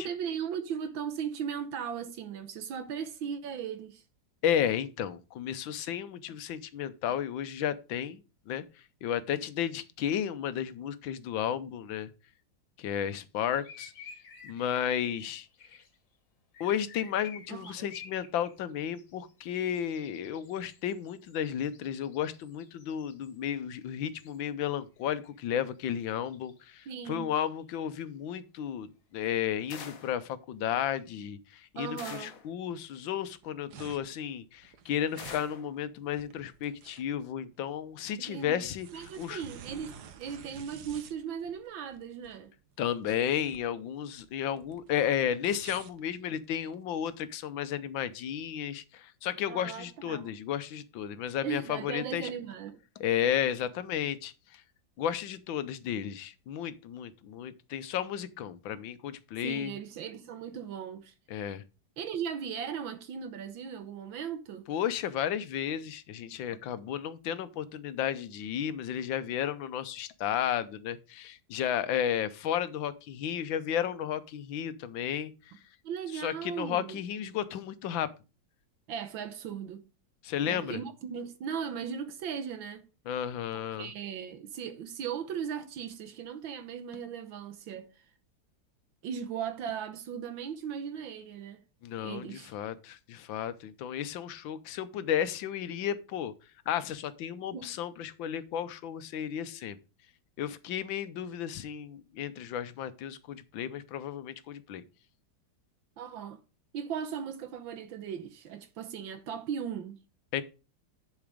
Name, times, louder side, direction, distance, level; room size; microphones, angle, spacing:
voice 1, 0.0-4.0 17.5-17.9 26.9-27.3 31.8-32.3 38.2-38.6 38.9-42.5 49.5-50.3 51.4-52.8 59.4-61.1 62.0-64.7 75.8-77.0 78.9-79.8 80.5-82.8 83.8-87.9 89.0-91.6 92.0-92.5 97.5-97.7 106.0-106.4 106.7-110.0, right 7 dB, 85° right, 1.8 m, -37 dB
voice 2, 4.4-8.2 8.5-8.6 9.0-12.1 12.8-13.9 14.4-15.5 16.6-39.4 42.8-52.3 53.0-54.6 55.0-59.8 61.3-61.6 64.7-75.3 76.1-78.1 80.2-80.8 83.1-83.9 91.8-96.3 96.7-99.8 100.4-104.8 110.3-110.4, left 9 dB, 90° left, 1.6 m, -33 dB
sound 1, 13.5-16.0 16.5-24.7 25.0-25.6 25.9-27.6 29.3-29.5 30.8-31.3, left 6 dB, 75° left, 2.3 m, -53 dB
sound 2, 29.7-30.2 32.0-32.5 35.2-35.7, left 7 dB, 50° left, 1.3 m, -44 dB
sound 3, 33.3-46.8, right 7 dB, 65° right, 1.5 m, -51 dB
10.5 x 4.9 x 4.9 m
omnidirectional pair, 2.0 m